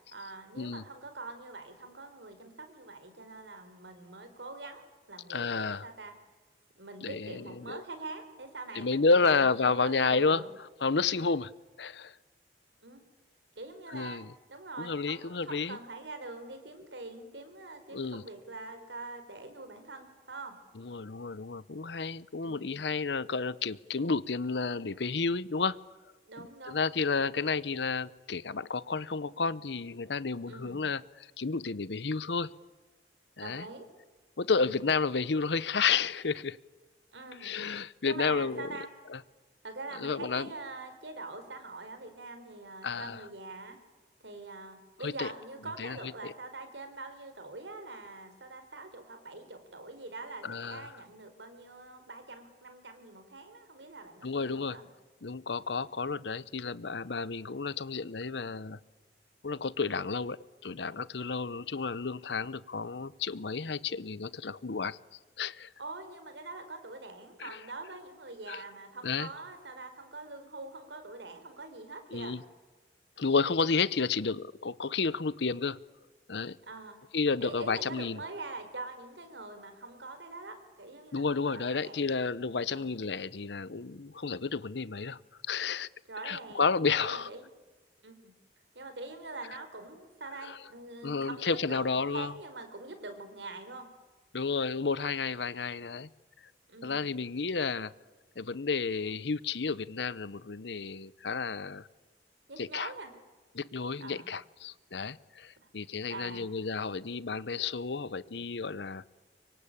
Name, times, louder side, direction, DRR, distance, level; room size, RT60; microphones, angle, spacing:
voice 1, 0.1-6.1 6.8-10.5 12.8-13.0 13.6-14.2 14.5-20.6 22.4-22.7 23.9-24.0 26.3-26.8 30.5-30.8 33.4-33.9 34.5-34.8 37.1-37.5 38.0-38.9 39.6-43.8 44.2-54.9 61.2-61.4 65.8-72.4 76.7-76.9 77.4-82.1 82.7-82.9 86.1-86.6 87.0-87.5 88.0-88.3 88.7-93.9 95.5-95.6 96.7-97.1 102.5-103.1 104.0-104.3 105.6-105.7 106.1-106.5, right 3 dB, 80° right, 7 dB, 4.3 m, -44 dB
voice 2, 5.3-5.9 7.0-7.8 8.7-10.4 10.8-11.5 11.8-12.1 13.9-14.3 14.8-15.8 17.9-18.2 20.7-25.8 26.7-32.5 33.4-33.7 34.4-36.6 37.4-38.7 39.1-39.2 40.0-40.5 42.8-43.2 45.0-45.3 45.8-46.0 46.2-46.3 50.4-50.9 54.2-54.8 55.2-58.8 59.4-65.0 65.4-65.7 67.4-67.6 68.5-68.6 69.0-69.3 72.1-72.4 73.2-75.8 76.3-76.6 77.1-78.2 81.1-85.2 85.5-85.9 86.2-87.3 90.5-90.6 91.0-92.3 94.3-96.1 96.8-97.9 98.4-101.9 102.6-102.9 103.5-109.0, left 4 dB, 70° left, 19 dB, 0.8 m, -31 dB
25.0 x 24.0 x 8.6 m, 1.3 s
head